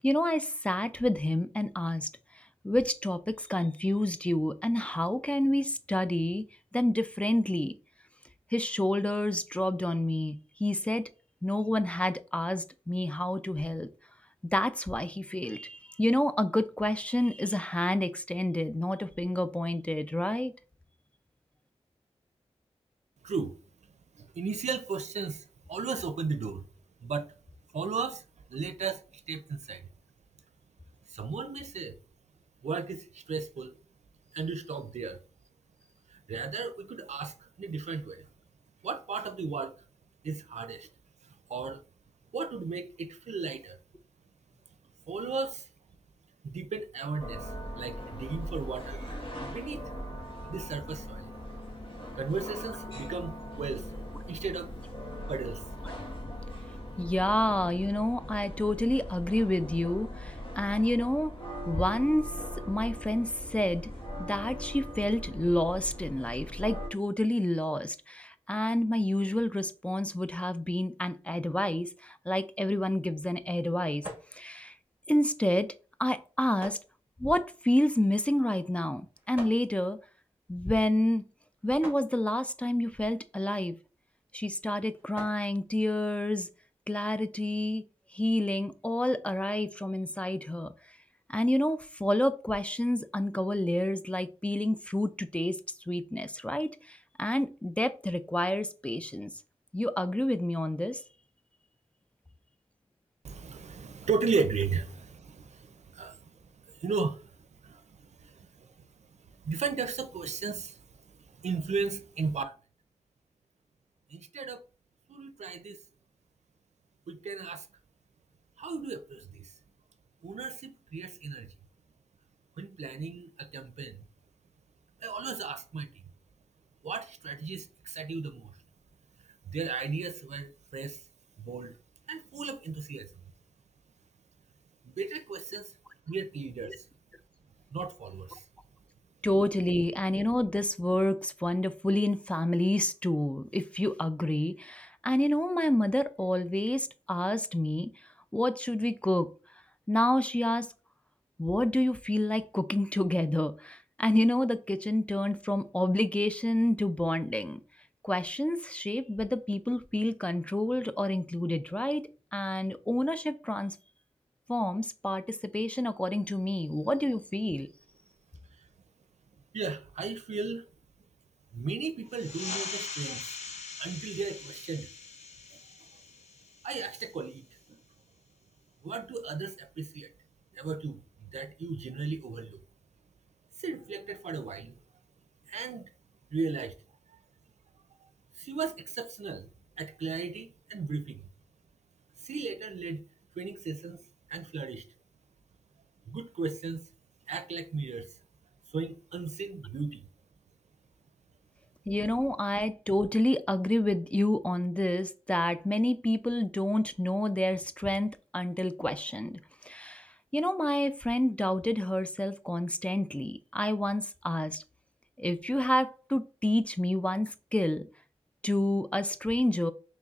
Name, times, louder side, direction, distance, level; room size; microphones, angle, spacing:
voice 1, 0.0-2.1 2.3-7.7 8.5-11.1 11.4-13.9 14.5-20.5 57.0-61.3 61.7-62.3 62.7-63.9 64.2-74.1 74.3-74.7 75.1-75.7 76.0-76.8 77.2-80.0 80.5-81.3 81.6-83.8 84.3-86.5 86.9-87.9 88.1-90.7 91.3-95.6 95.9-99.3 99.7-101.0 139.2-147.9 148.3-149.3 149.9-150.7 151.4-157.6 158.0-162.0 162.3-163.8 164.5-167.7 201.9-209.3 209.6-214.6 215.2-217.9 218.4-219.7, left 1 dB, 10° left, 0.3 m, -29 dB
voice 2, 23.2-23.5 24.2-26.6 27.0-27.3 27.7-28.2 28.5-29.8 31.1-31.9 32.6-33.8 34.3-35.2 36.1-38.2 38.8-39.7 40.2-40.9 41.2-41.8 42.3-43.8 45.1-45.7 46.4-49.1 49.4-49.9 50.5-51.3 52.1-53.9 54.3-54.7 55.3-55.6 103.2-108.9 109.4-110.9 111.3-112.5 114.1-114.6 115.1-115.8 117.1-117.7 118.6-119.5 120.2-121.5 122.6-124.0 125.0-125.9 126.8-128.5 129.5-131.1 131.4-131.8 132.1-133.1 134.8-135.7 136.1-136.9 137.7-138.5 169.5-170.6 171.5-173.4 173.8-174.9 176.6-177.8 178.8-180.1 180.5-182.6 183.6-184.8 185.5-185.9 186.3-186.7 187.1-187.2 188.3-189.5 189.8-191.2 192.2-193.0 193.4-194.0 194.3-194.9 196.1-196.8 197.3-198.2 198.7-200.0, right 4 dB, 90° right, 0.4 m, -35 dB
sound 1, 47.2-66.9, equal, 50° left, 1.4 m, -40 dB
sound 2, 72.4-86.7, equal, 15° right, 1.5 m, -51 dB
sound 3, 172.1-177.2, left 4 dB, 80° left, 0.5 m, -41 dB
5.4 x 3.1 x 2.4 m
wide cardioid pair, 80°, 11 cm